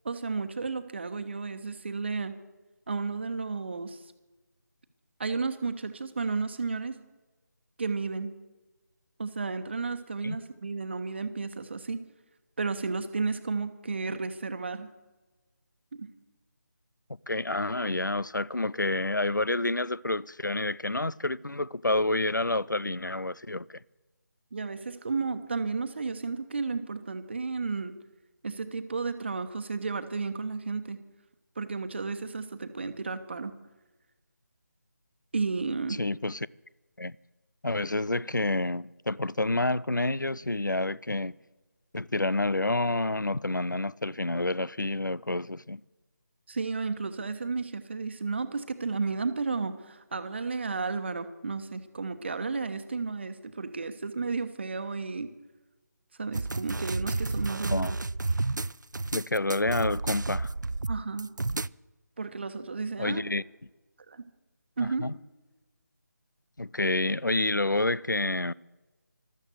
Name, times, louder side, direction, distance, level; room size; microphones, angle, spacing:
voice 1, 0.0-2.4 2.9-4.0 5.2-7.0 7.8-8.3 9.2-12.0 12.6-14.9 16.0-16.1 24.5-27.9 28.4-31.0 31.6-33.5 35.3-36.0 46.5-55.3 56.2-58.0 60.9-61.3 62.2-63.2 64.1-64.2 64.8-65.1, right 4 dB, 35° right, 1.2 m, -32 dB
voice 2, 17.3-23.7 36.0-36.4 37.0-37.1 37.6-41.3 41.9-45.8 57.7-57.9 59.1-60.5 63.0-63.4 64.8-65.1 66.6-68.5, left 2 dB, 85° left, 0.5 m, -28 dB
sound 1, 56.3-61.7, right 3 dB, 75° right, 0.4 m, -31 dB
13.5 x 13.0 x 8.0 m
figure-of-eight pair, 160°, 10 cm